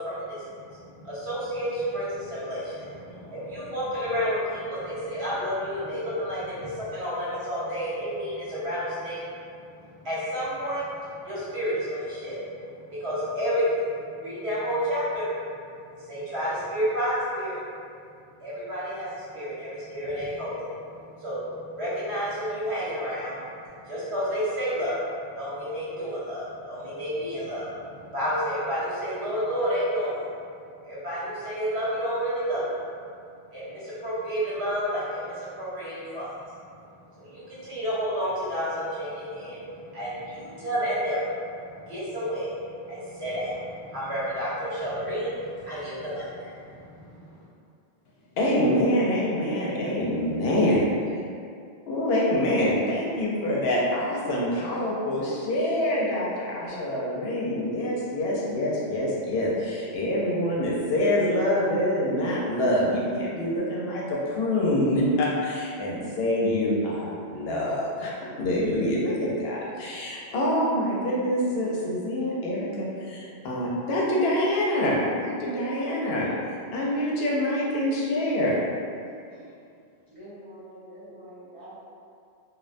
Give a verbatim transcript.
from a distance. Association breeds assimilation. If you walking around with people and they say I love you and they looking like they've been sucking on lemons all day and they need is a rattlesnake, at some point your spirit is going to shift, because every read that whole chapter, say try the spirit by the spirit. Everybody has a spirit. Every spirit ain't holy. So recognize who you hang around. Just because they say love don't mean they doing love. Don't mean they being love. The Bible says everybody who say Lord, Lord ain't doing it. Everybody who say they love you don't really love you. They misappropriated love like they misappropriated funds. So you continue to hold on to God's unchanging hand, and you tell that devil, get somewhere and sit down. I'm Reverend Doctor Rochelle Green. I give the mic. Amen, amen, amen. Oh, amen. Thank you for that awesome, powerful share, Doctor Asha Green. Yes, yes, yes, yes, yes. Everyone that says love is not love. You can't be looking like a prune and say you are love. Hallelujah. Look at God. Oh, my goodness. Suzanne, Erica, uh, Doctor Diana, Doctor Diana, unmute your mic and share.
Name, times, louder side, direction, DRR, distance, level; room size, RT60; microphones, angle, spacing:
voice 1, 0.0-9.3 10.0-15.3 15.9-17.6 18.4-20.8 21.1-30.2 30.8-32.8 33.5-36.4 37.2-47.4, equal, 75° right, -10 dB, 1.2 m, -30 dB
voice 2, 48.3-51.2 51.9-76.3 76.7-78.6, left 1 dB, 70° left, -5 dB, 0.8 m, -26 dB
voice 3, 79.1-79.5 80.1-81.8, right 1 dB, 45° right, -12 dB, 0.5 m, -46 dB
2.4 x 2.1 x 2.5 m, 2.4 s
omnidirectional pair, 1.1 m